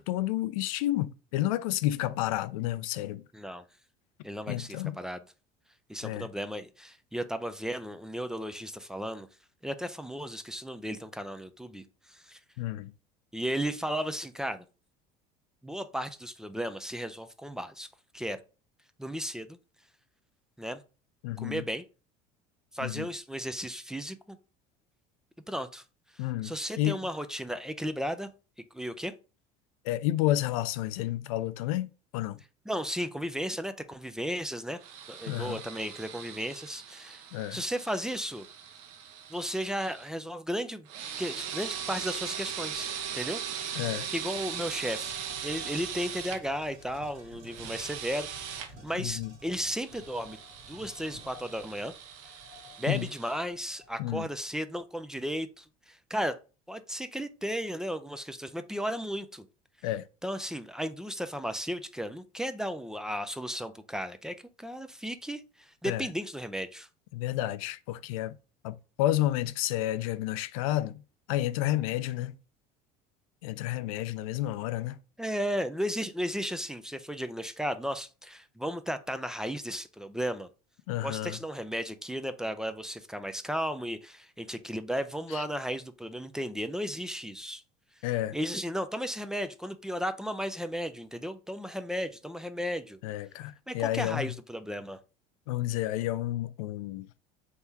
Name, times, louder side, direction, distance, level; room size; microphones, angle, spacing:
voice 1, 0.0-3.2 4.5-5.0 6.0-6.3 12.6-12.9 21.2-21.6 22.8-23.1 26.2-27.0 29.8-32.4 35.3-35.6 37.3-37.6 43.8-44.1 49.0-49.3 52.9-53.1 54.0-54.3 59.8-60.0 65.8-66.1 67.1-68.3 68.6-71.0 71.3-72.3 73.4-75.0 80.9-81.4 85.3-85.4 88.0-88.4 93.0-94.3 95.5-97.1, left 14 dB, 85° left, 0.4 m, -30 dB
voice 2, 3.3-3.6 4.2-5.2 5.9-9.3 9.6-12.4 13.3-14.7 15.6-17.9 18.1-18.4 19.0-19.6 20.6-20.8 21.4-21.8 22.7-24.4 25.5-25.8 26.1-28.3 28.7-29.1 32.7-34.8 35.1-37.2 37.5-38.5 39.3-40.9 41.2-45.2 45.4-48.6 48.8-50.4 50.7-51.9 52.8-56.4 56.7-59.5 60.2-66.9 75.2-80.5 81.0-87.6 88.3-93.0 93.7-95.0, equal, 5° right, 0.4 m, -35 dB
sound 1, 34.8-40.1 40.9-46.4 47.5-48.7 49.7-53.4, right 8 dB, 75° right, 0.8 m, -40 dB
sound 2, 44.1-54.3, equal, 55° right, 2.2 m, -52 dB
3.4 x 2.8 x 4.6 m
supercardioid pair, 110°, 17 cm